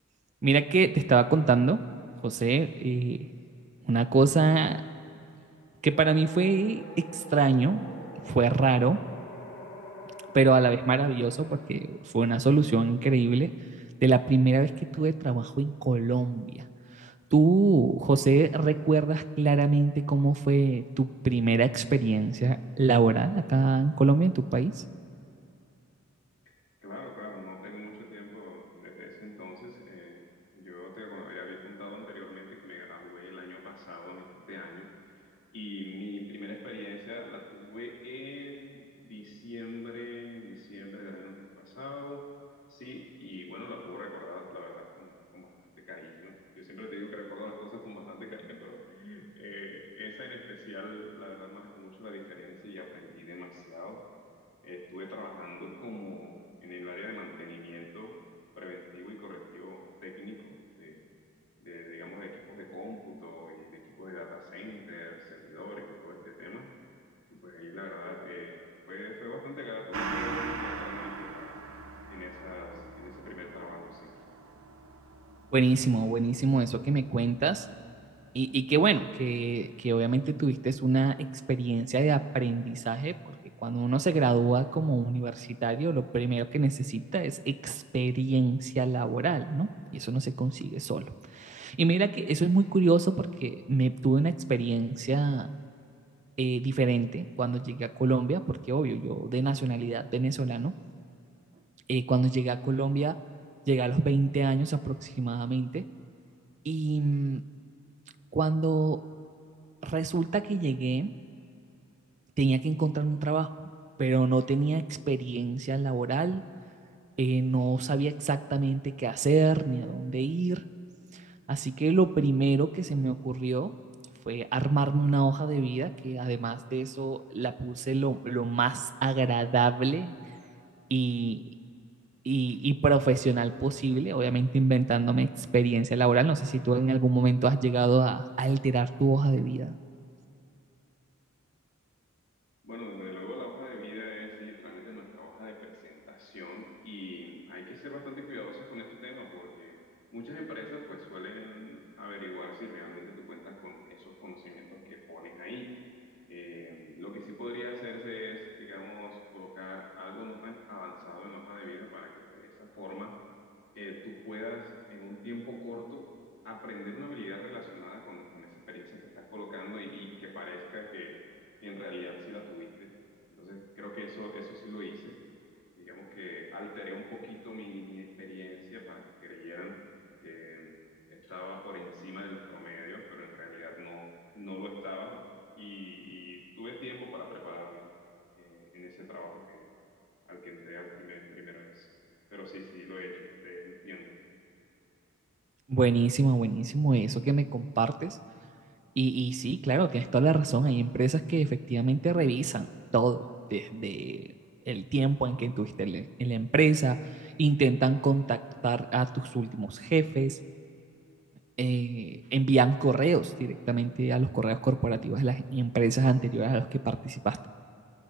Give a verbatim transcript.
Mira que te estaba contando, José, eh, una cosa que para mí fue extraño, fue raro, pero a la vez maravilloso porque fue una solución increíble de la primera vez que tuve trabajo en Colombia. ¿Tú, José, recuerdas claramente cómo fue tu primera experiencia laboral acá en Colombia, en tu país? Claro, claro, no tengo mucho tiempo desde ese entonces. Eh, yo te bueno, ya había contado anteriormente que me gradué el año pasado, a mitad de año, y mi primera experiencia la tuve en diciembre, diciembre del año pasado, sí, y bueno, la puedo recordar, la verdad, con, con bastante cariño. Yo siempre te digo que recuerdo las cosas con bastante cariño, pero eh, esa en especial, la verdad, marcó mucho la diferencia y aprendí demasiado. Eh, estuve trabajando como en el área de mantenimiento preventivo y correctivo técnico de, de, digamos, de equipos de cómputo y de equipos de data center, servidores y todo este tema. Y pues ahí la verdad eh, fue, fue bastante grato poder, poder participar en, esas, en ese primer trabajo, sí. Buenísimo, buenísimo eso que me cuentas. Y, y que bueno, que, que obviamente tuviste una experiencia de aprendizaje, porque cuando uno se gradúa como universitario, lo primero que necesita es experiencia laboral, ¿no? Y eso no se consigue solo. Y mira que eso es muy curioso porque me tuve una experiencia eh, diferente cuando llegué a Colombia, porque obvio, yo de nacionalidad venezolano, eh, cuando llegué a Colombia, llegué a los veinte años aproximadamente, y mm, cuando resulta que llegué, tenía que encontrar un trabajo, pero no tenía experiencia laboral, eh, no sabía exactamente qué hacer ni a dónde ir. Así que lo primero que se me ocurrió fue armarme una hoja de vida, que además de eso la puse lo, lo más agradable y, y, y profesional posible, obviamente inventándome experiencia laboral. No sé si tú en algún momento has llegado a, a alterar tu hoja de vida. Bueno, desde luego la hoja de vida es literalmente nuestra hoja de presentación y hay que ser bastante cuidadosos con este tema porque muchas empresas pues suelen averiguar si realmente tú cuentas con esos conocimientos que pones ahí. Eh, lo que sí podría hacerse es, digamos, colocar algo no tan avanzado en la hoja de vida para que de esa forma eh, tú puedas en un tiempo corto aprender una habilidad relacionada con, con esa experiencia que estás colocando y, y que parezca que en realidad sí la tuviste. Entonces creo que eso, eso sí lo hice. Digamos que alteré un poquito mi, mi experiencia para que creyeran que estaba por encima de los promedios, pero en realidad no, no lo estaba y, y tuve tiempo para prepararme eh, en ese trabajo que, al que entré a primer, primera vez. Pero sí, sí, lo he hecho, te entiendo. Buenísimo, buenísimo eso que me compartes. Y, y sí, claro, tienes toda la razón. Hay empresas que efectivamente revisan todo, desde el tiempo en que estuviste en la en la empresa, intentan contactar a tus últimos jefes, eh, envían correos directamente a los correos corporativos de las empresas anteriores a los que participaste.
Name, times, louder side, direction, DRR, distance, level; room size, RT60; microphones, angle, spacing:
voice 1, 0.4-1.8 2.2-3.2 3.9-4.8 5.8-6.8 7.3-7.9 8.3-9.0 10.3-13.5 14.0-16.6 17.0-24.7 75.5-77.6 78.3-83.1 83.6-91.1 91.4-95.5 96.4-100.7 101.9-103.2 103.7-105.8 106.7-107.4 108.3-109.0 109.8-111.1 112.4-113.5 114.0-116.4 117.2-120.6 121.5-123.7 124.3-130.1 130.9-131.4 132.3-139.7 195.7-198.2 199.0-202.7 202.9-203.2 203.5-204.3 204.7-207.0 207.4-210.4 211.6-217.5, right 4 dB, 35° right, 14 dB, 0.4 m, -26 dB
sound 1, 5.9-12.9, equal, 50° left, 3.6 m, -45 dB
voice 2, 26.5-30.3 30.5-34.9 35.5-42.2 42.7-54.0 54.6-58.1 58.5-61.1 61.6-66.7 67.3-71.6 72.1-74.1 142.6-149.8 150.1-155.7 156.3-163.1 163.7-166.1 166.4-171.2 171.6-172.9 173.3-175.2 175.8-179.8 180.2-184.1 184.3-185.2 185.6-187.8 188.4-189.7 190.3-191.9 192.3-194.1, left 1 dB, 70° left, -4 dB, 2.8 m, -43 dB
Gong, 69.9-78.9 79.2-79.3, right 4 dB, 85° right, 0.9 m, -41 dB
23.5 x 19.0 x 2.7 m, 2.8 s
head